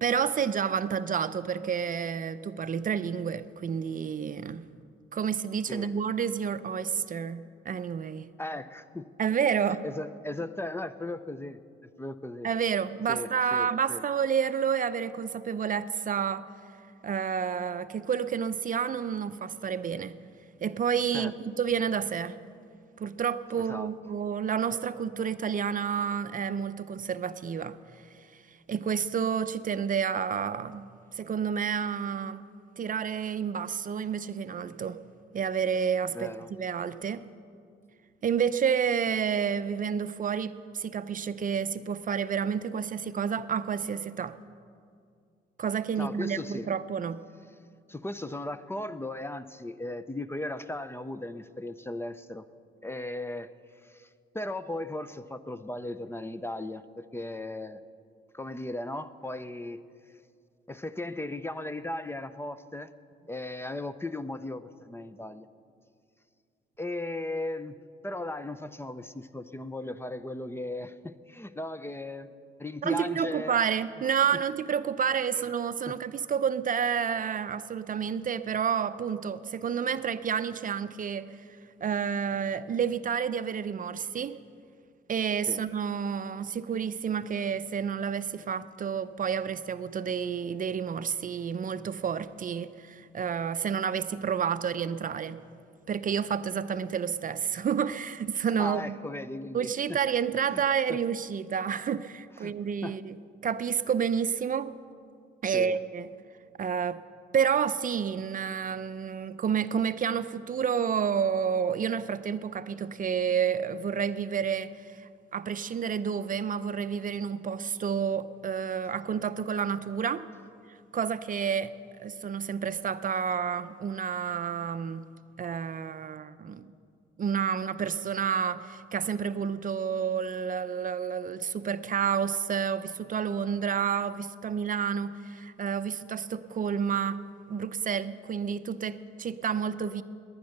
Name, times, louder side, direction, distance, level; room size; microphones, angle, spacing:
voice 1, 0.0-4.7 5.1-8.3 9.2-9.8 12.4-16.5 17.0-20.2 20.6-22.4 23.0-27.8 28.7-32.4 32.8-35.0 35.3-37.2 38.2-44.4 45.6-47.2 72.8-81.4 81.8-84.4 85.1-95.4 95.9-98.8 99.5-103.2 103.4-104.8 105.4-106.1 106.6-107.0 107.3-120.2 120.9-121.7 122.0-125.1 125.4-126.7 127.2-140.0, right 7 dB, 45° right, 0.6 m, -30 dB
voice 2, 8.4-9.1 9.6-11.6 12.0-12.5 13.1-14.0 21.1-21.6 23.6-23.9 36.1-36.5 46.0-46.7 47.9-52.5 52.8-53.5 53.8-54.1 54.3-57.8 58.3-59.8 60.7-62.9 63.3-65.5 66.8-67.7 68.0-72.3 72.6-73.6 74.3-74.4 75.9-76.0 85.5-85.6 98.6-100.0 100.5-100.6 100.9-101.0 102.4-102.5 102.8-103.0 105.5-105.8, left 1 dB, 10° left, 0.6 m, -37 dB
20.5 x 9.6 x 6.5 m
cardioid pair, 90°, 20 cm